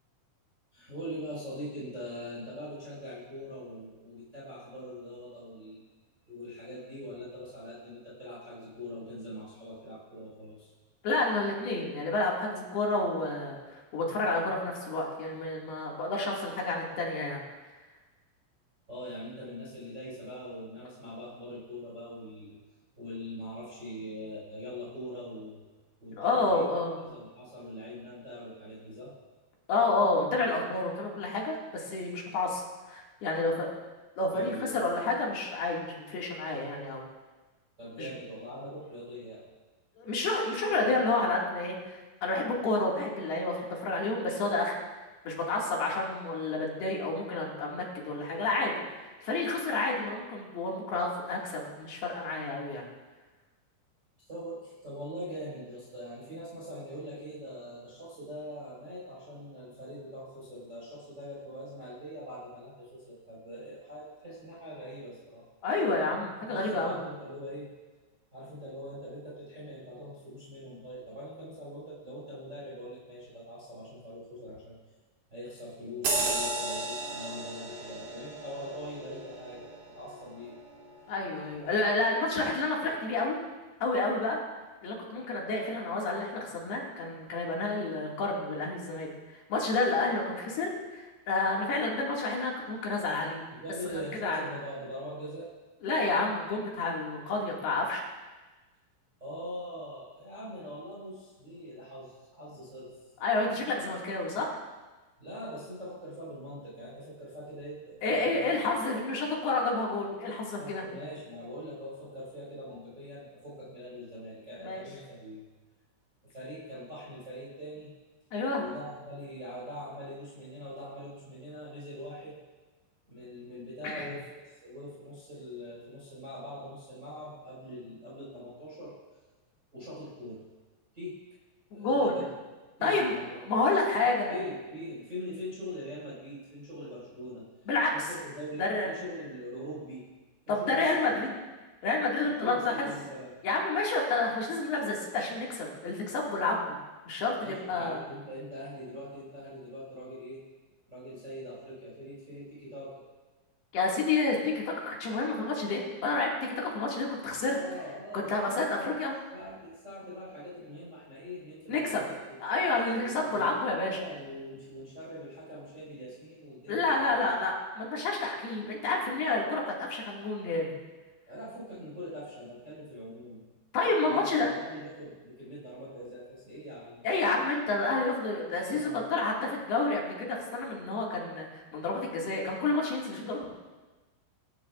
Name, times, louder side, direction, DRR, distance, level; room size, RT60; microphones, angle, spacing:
voice 1, 0.7-5.8 6.3-10.7 18.9-22.6 23.0-25.6 26.0-26.7 27.0-29.1 34.3-34.7 37.8-39.4 54.3-65.4 66.5-67.7 68.3-74.8 75.3-80.5 93.5-95.5 99.2-102.9 105.2-108.5 110.6-115.4 116.3-117.9 118.5-122.4 123.1-124.2 124.6-128.9 129.7-130.4 130.9-131.2 131.7-132.3 132.8-133.3 134.3-137.4 137.9-140.0 140.5-140.9 142.2-143.4 147.4-150.4 150.9-153.0 157.5-158.9 159.3-162.4 163.0-163.5 163.8-167.2 171.3-173.4 174.0-177.0 178.5-179.1, equal, 15° right, -8 dB, 5.1 m, -42 dB
voice 2, 11.0-17.4 26.1-27.1 29.7-32.6 32.9-33.7 34.2-37.1 38.0-38.1 40.0-44.8 45.3-48.7 49.2-52.8 65.6-67.0 81.1-83.4 83.8-84.4 84.8-93.4 93.9-94.4 95.8-98.0 103.2-104.6 108.0-110.9 114.6-114.8 118.3-118.6 123.8-124.1 131.7-132.2 132.8-134.4 137.7-138.1 138.6-138.9 140.5-141.3 141.8-142.9 143.4-146.8 147.1-148.0 153.7-157.6 158.3-159.1 161.7-162.0 162.4-164.0 166.7-170.8 173.7-174.5 177.0-183.5, left 3 dB, 55° left, -2 dB, 3.6 m, -30 dB
sound 1, 76.0-81.0 81.4-81.6, right 2 dB, 50° right, 4.1 m, -35 dB
25.0 x 14.5 x 2.5 m, 1.2 s
omnidirectional pair, 6.0 m